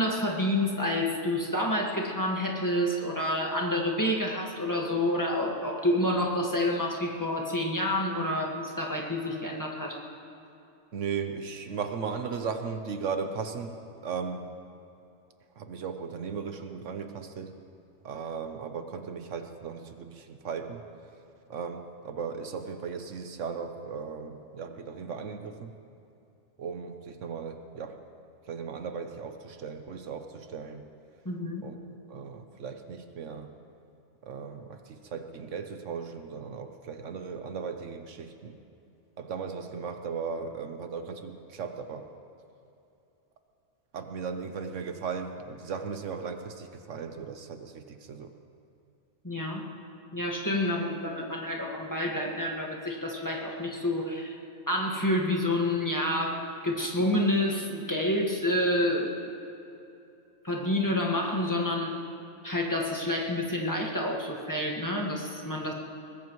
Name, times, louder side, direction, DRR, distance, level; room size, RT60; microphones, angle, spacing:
voice 1, 0.0-10.0 31.2-31.6 49.2-49.6 50.1-54.3 54.7-59.2 60.4-61.9 62.4-65.7, left 1 dB, 15° left, -2 dB, 1.6 m, -28 dB
voice 2, 10.9-14.5 15.6-17.5 18.0-20.8 21.5-25.7 26.6-28.0 28.5-30.9 31.6-31.8 32.1-33.5 34.2-38.6 39.2-42.1 43.9-48.3, right 5 dB, 75° right, 7 dB, 1.2 m, -37 dB
22.5 x 20.0 x 3.1 m, 2.7 s
omnidirectional pair, 1.3 m